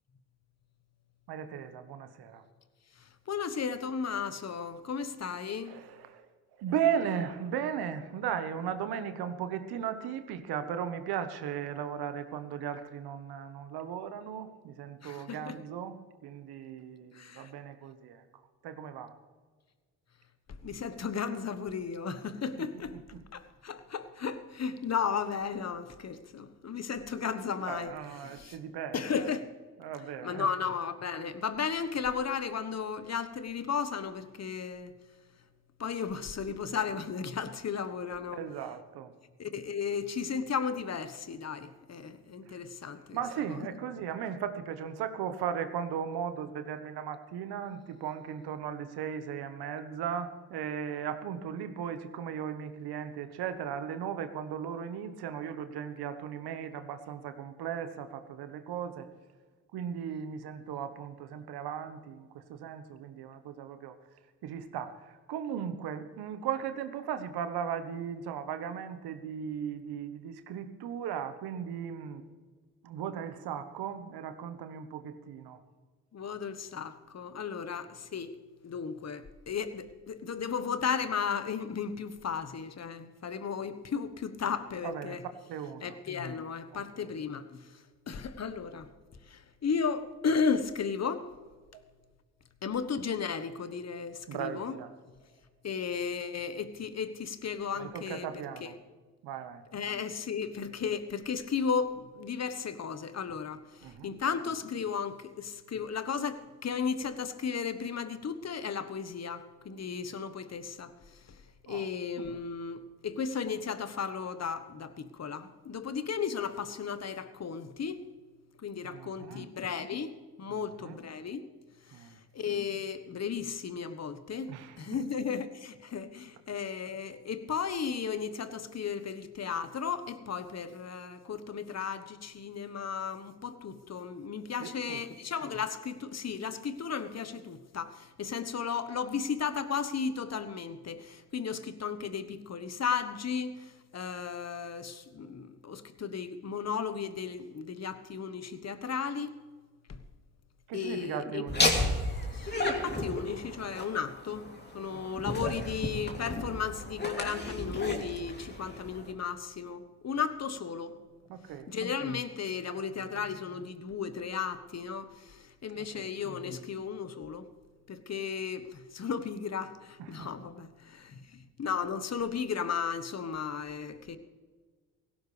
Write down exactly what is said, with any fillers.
Maria Teresa, buonasera. Buonasera Tommaso, come stai? Bene, bene, dai, una domenica un pochettino atipica, però mi piace lavorare quando gli altri non, non lavorano, mi sento ganzo, quindi va bene così, ecco. Te come va? Mi sento ganza pure io. No, vabbè, no, scherzo, non mi sento ganza mai. Beh, no, no, ci dipende, va Ma no, no, bene. va bene. Va bene anche lavorare quando gli altri riposano perché poi io posso riposare quando gli altri lavorano. Esatto. E, e ci sentiamo diversi, dai, è, è interessante Ma sì, questa è cosa. così. A me infatti piace un sacco fare quando ho modo svegliarmi la mattina, tipo anche intorno alle sei, sei e mezza, e appunto lì poi, siccome io ho i miei clienti, eccetera, alle nove quando loro iniziano, io gli ho già inviato un'email abbastanza complessa, fatta delle cose, quindi mi sento appunto sempre avanti in questo senso, quindi è una cosa proprio che ci sta. Comunque, mh, qualche tempo fa si parlava di, insomma, vagamente di, di- di scrittura, quindi mh, vuota il sacco e raccontami un pochettino. Vuoto il sacco. Allora, sì, dunque, eh, de- devo votare ma in, in più fasi, cioè faremo in più, più tappe Va bene, perché parte è uno. pieno, eh, parte prima. Allora, io scrivo, è molto generico dire Bravissima, scrivo e, e ti, e ti spiego l'hai anche toccata perché. piano. Vai, vai. Eh sì, perché, perché scrivo diverse cose. Allora, Mhm. intanto scrivo anche, scrivo, la cosa che ho iniziato a scrivere prima di tutte è la poesia, quindi sono poetessa. E, Ottimo. mm, e questo ho iniziato a farlo da, da piccola. Dopodiché mi sono appassionata ai racconti, quindi racconti Mhm. brevi, molto Mhm. brevi Mm. e brevissimi a volte. Eh, e poi ho iniziato a scrivere per il teatro e poi per eh, cortometraggi, cinema, un po' tutto. Mi piace, Tutto. diciamo che la scrittura, sì, la scrittura mi piace tutta, nel senso l'ho l'ho visitata quasi totalmente. Quindi ho scritto anche dei piccoli saggi, eh, s- ho scritto dei monologhi e dei- degli atti unici teatrali. Che significa E, atti e unici? atti unici, cioè un atto, sono lavori di performance di quaranta minuti, cinquanta minuti massimo, un atto solo. Ok, Generalmente i lavori teatrali sono di due, tre atti, no? E invece io ne scrivo uno solo perché sono pigra. No, vabbè. No, non sono pigra, ma insomma, eh, che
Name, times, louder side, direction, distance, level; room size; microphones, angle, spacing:
voice 1, 1.3-2.4 5.7-6.3 6.6-18.2 18.6-19.2 22.6-22.7 23.1-23.2 27.7-29.0 29.8-30.5 38.3-39.1 42.5-42.6 43.1-59.1 59.7-63.9 64.4-72.2 72.8-75.6 84.8-86.0 86.7-87.1 94.3-94.9 97.8-98.7 99.2-99.6 103.8-104.1 111.7-111.9 118.8-119.5 120.5-121.0 121.9-122.2 124.5-124.8 134.6-135.0 150.7-151.8 154.9-155.0 161.3-161.7 165.7-166.1 170.0-170.3, right 8 dB, 70° right, 1.3 m, -37 dB
voice 2, 3.0-5.8 15.0-15.6 17.1-17.5 20.6-23.0 23.3-27.9 28.2-28.6 28.9-29.4 30.2-34.9 35.8-38.4 39.4-43.2 76.1-78.3 78.6-85.2 85.8-87.7 88.1-88.9 89.3-91.3 92.6-94.8 95.6-98.3 98.6-98.7 99.7-111.4 111.7-118.0 118.6-120.1 120.4-121.4 121.9-124.5 124.8-149.4 149.9-150.0 150.7-151.4 152.3-154.5 154.7-161.0 161.7-167.5 167.9-174.2, left 6 dB, 40° left, 1.3 m, -35 dB
Laughter, 151.5-159.1, left 2 dB, 25° left, 3.0 m, -33 dB
17.0 x 16.0 x 3.4 m
hypercardioid pair, 55°, 39 cm